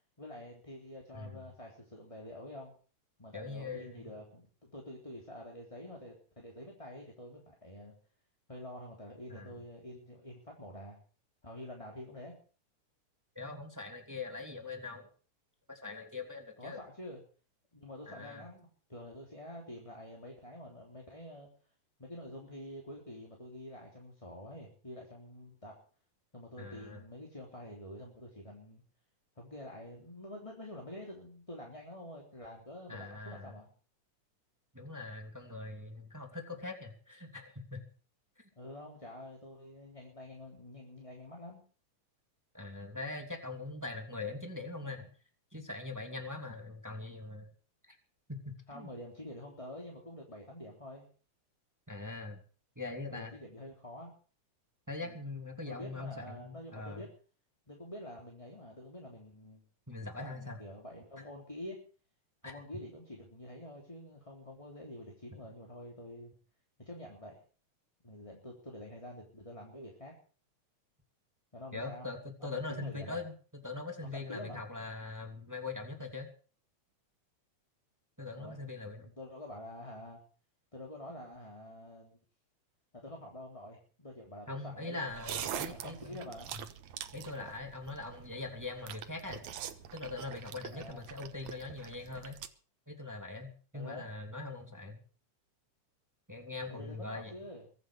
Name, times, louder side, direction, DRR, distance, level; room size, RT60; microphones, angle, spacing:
voice 1, 0.2-2.7 3.2-7.9 8.5-11.0 11.4-12.4 16.6-17.2 17.7-21.5 22.0-25.7 26.3-28.8 29.4-33.7 38.5-41.6 48.7-51.1 53.1-54.1 55.0-55.3 55.6-57.1 57.7-59.6 60.2-61.8 62.4-66.3 66.8-67.4 68.0-70.1 71.5-72.1 72.4-73.2 74.0-74.6 78.3-80.2 80.7-82.2 82.9-85.0 85.5-86.5 90.7-91.0 93.7-94.1 96.7-97.6, left 1 dB, 10° left, 0 dB, 3.3 m, -47 dB
voice 2, 3.3-4.1 9.3-9.5 13.3-15.1 15.7-16.8 18.1-18.4 26.6-27.0 32.9-33.5 34.7-37.8 38.4-38.5 42.5-45.1 45.5-47.5 47.9-48.0 48.3-48.9 51.9-52.4 52.8-53.4 54.9-57.0 59.9-60.6 62.4-62.5 71.7-73.3 73.6-76.3 78.2-79.1 84.5-86.2 87.1-89.4 89.9-92.4 92.9-95.0 96.3-97.3, left 3 dB, 5° right, 4 dB, 2.5 m, -42 dB
sound 1, 85.1-92.5, right 10 dB, 70° right, 2.5 m, -44 dB
23.0 x 9.3 x 6.4 m, 0.41 s
omnidirectional pair, 3.6 m